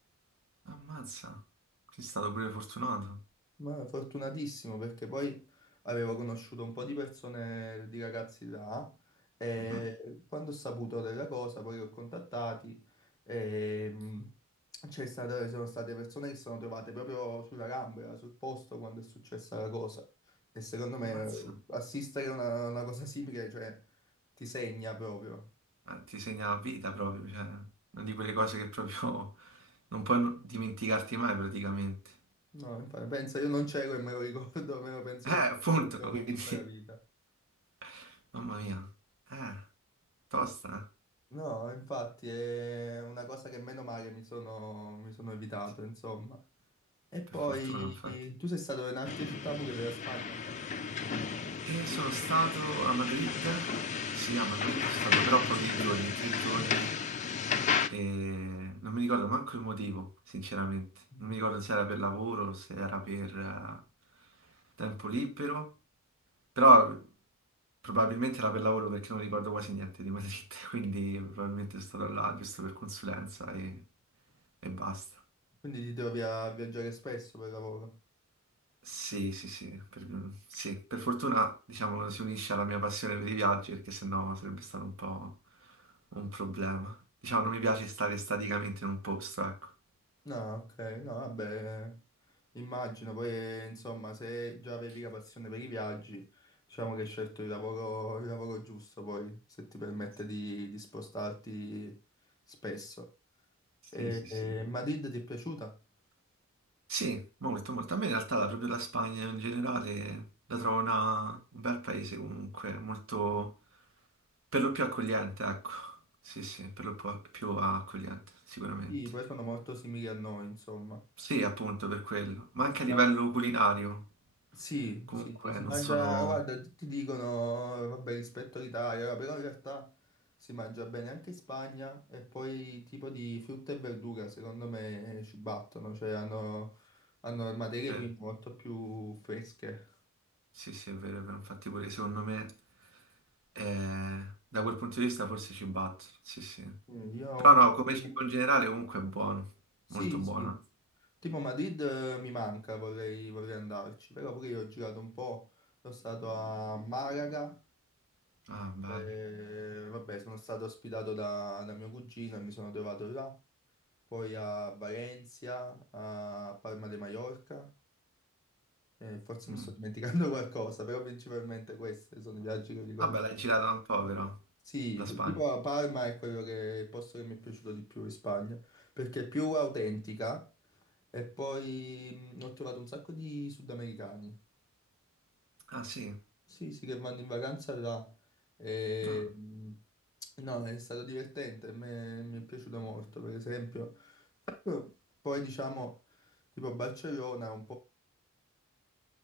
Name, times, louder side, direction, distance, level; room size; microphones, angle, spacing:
voice 1, 0.6-1.4 2.0-3.2 9.7-9.8 21.1-21.2 25.9-27.7 27.9-29.6 29.9-32.0 35.2-36.7 37.8-38.9 39.3-39.6 40.3-40.9 47.5-48.1 51.6-53.7 54.1-57.0 57.9-60.9 61.2-63.8 64.8-65.7 66.6-67.1 67.8-73.8 74.6-75.0 78.8-85.3 86.1-87.0 87.2-89.7 104.0-104.1 104.4-104.5 106.9-113.5 114.5-116.0 116.2-118.2 118.5-118.9 121.2-124.0 125.1-126.4 137.9-138.0 140.6-142.5 143.5-146.8 147.4-149.5 149.9-150.5 158.5-159.1 169.5-169.7 173.0-174.4 175.0-175.3 185.7-186.2 189.0-189.2, right 2 dB, 75° right, 1.2 m, -33 dB
voice 2, 3.6-5.4 5.8-8.9 9.4-12.8 13.3-14.3 14.8-20.1 20.5-23.8 24.4-25.5 32.5-35.5 35.8-36.2 36.5-36.8 41.3-46.4 47.1-50.4 61.1-61.4 75.6-78.0 90.2-92.0 92.5-102.0 102.6-103.1 103.9-105.7 118.9-121.0 122.9-123.1 124.5-129.9 130.5-137.0 137.2-139.8 146.9-147.6 147.9-148.0 149.9-150.6 151.2-155.5 155.8-157.6 158.9-163.4 164.1-167.7 169.0-173.2 174.7-180.5 181.1-184.3 186.5-188.1 188.6-189.8 190.4-194.2 194.6-194.9 195.2-196.0 196.6-197.7, equal, 20° left, 1.1 m, -38 dB
sound 1, 49.0-57.9, left 6 dB, 35° left, 0.4 m, -33 dB
7.2 x 2.8 x 4.6 m
head